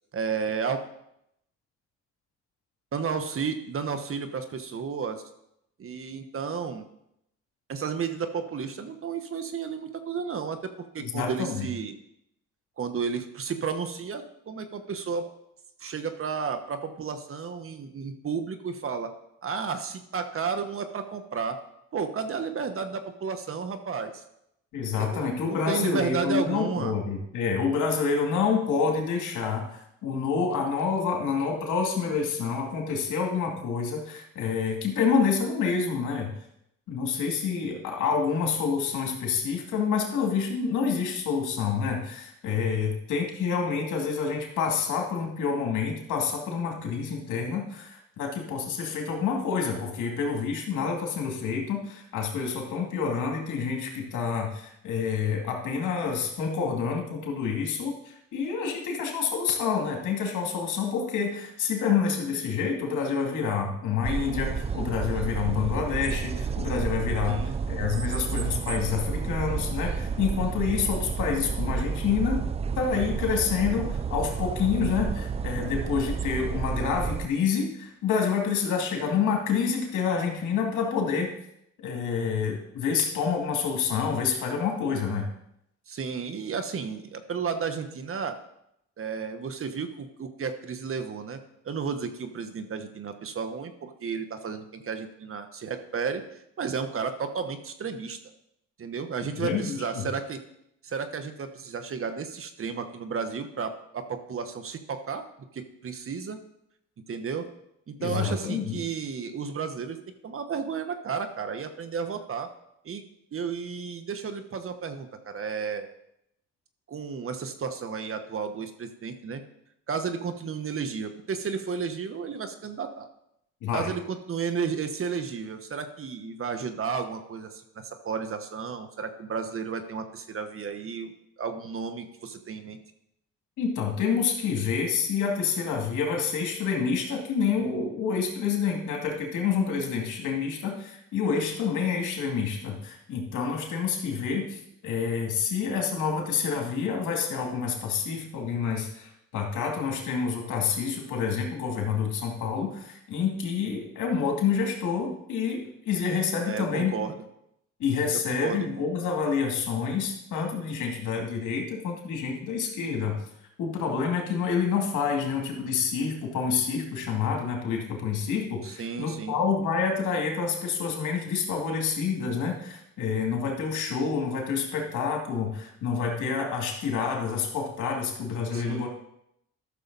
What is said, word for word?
é, au- dando auxílio, dando auxílio para as pessoas. E então, essas medidas populistas não estão influenciando em muita coisa, não. Até porque quando ele Exatamente. se, quando ele se pronuncia, como é que uma pessoa chega para a população em, em público e fala: Ah, se tá caro, não é para comprar. Pô, cadê a liberdade da população, rapaz? Exatamente. O Não tem liberdade brasileiro não alguma. pode, é, o brasileiro não pode deixar o no, a nova, na no- próxima eleição acontecer alguma coisa é, que permaneça no mesmo, né? Não sei se há alguma solução específica, mas pelo visto não existe solução, né? É, tem que realmente, às vezes, a gente passar por um pior momento, passar por uma crise interna, para que possa ser feita alguma coisa, porque pelo visto nada está sendo feito, as coisas só estão piorando e tem gente que está apenas concordando com tudo isso. E a gente tem que achar uma solução, né? Tem que achar uma solução porque se permanecer desse jeito, o Brasil vai virar uma Índia, o Brasil vai virar um Bangladesh, o Brasil vai virar é, as mesmas coisas dos países africanos, né? Enquanto isso, outros países como a Argentina estão aí crescendo aos pouquinhos, né? É, depois de ter uma grave crise, o Brasil vai precisar chegar numa crise que teve a Argentina para poder é, ver se toma alguma solução, ver se faz alguma coisa, né? Sim, e assim, pelo lado da Argentina, é, você viu o, o que a crise levou, né? Eu não vou dizer que o presidente da Argentina é uma pessoa ruim, porque ele está fazendo com que a Argentina se recupere, mas é um cara totalmente extremista, entendeu? A gente vai precisar, Extremista. será que, será que a gente vai precisar chegar nesse extremo aqui no Brasil para a população se tocar do que precisa, entendeu? Então, eu acho assim Exatamente. que os brasileiros têm que tomar vergonha na cara, cara, e aprender a votar. E, eu, e deixa eu lhe fazer uma pergunta, cara. É, com essa situação aí atual do ex-presidente, né? Caso ele continue inelegível, porque se ele for elegível, ele vai se candidatar. Caso ele Vai. continue ele- se elegível, será que vai ajudar alguma coisa assim nessa polarização? Será que o brasileiro vai ter uma terceira via aí? Algum nome que você tem em mente? Então, temos que ver se a terceira via vai ser extremista que nem o, o ex-presidente, né? Até porque temos um presidente extremista e o ex também é extremista. Então, nós temos que ver eh, se essa nova terceira via vai ser algo mais pacífico, alguém mais pacato. Nós temos o Tarcísio, por exemplo, governador de São Paulo, em que é um ótimo gestor e, e recebe É, eu também concordo. e Eu recebe concordo. boas avaliações, tanto de gente da direita quanto de gente da esquerda. O problema é que não- ele não faz nenhum tipo de circo, pão e circo chamado, né, política pão e circo, Sim, no sim. qual vai atrair aquelas pessoas menos desfavorecidas, né? É, não vai ter o show, não vai ter o espetáculo, não vai ter a- as tiradas, as cortadas que o brasileiro Sim. gosta.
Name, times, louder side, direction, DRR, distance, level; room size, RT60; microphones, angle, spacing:
voice 1, 0.1-0.8 2.9-5.2 5.8-6.8 7.7-12.0 12.8-15.3 15.8-19.1 19.4-21.6 21.9-24.2 25.0-26.9 67.3-67.6 85.9-88.4 89.0-91.4 91.6-96.2 96.6-98.2 98.8-100.4 100.8-105.3 105.5-106.4 107.1-107.5 107.9-110.0 110.2-112.5 112.8-113.0 113.3-115.9 116.9-119.4 119.9-123.1 123.7-131.1 131.4-132.8 156.5-157.2 158.4-158.7 168.6-169.4 178.5-178.9, right 6 dB, 45° right, 8 dB, 1.2 m, -32 dB
voice 2, 11.1-11.7 24.7-36.3 36.9-67.4 67.7-72.4 72.8-81.3 81.8-85.3 99.4-100.0 108.0-108.8 123.6-123.9 133.6-156.9 157.8-163.2 163.6-178.9, left 6 dB, 80° left, 1 dB, 2.5 m, -28 dB
sound 1, 64.0-77.3, right 6 dB, 20° right, 0.3 m, -30 dB
13.0 x 6.7 x 4.1 m, 0.78 s
cardioid pair, 90°, 30 cm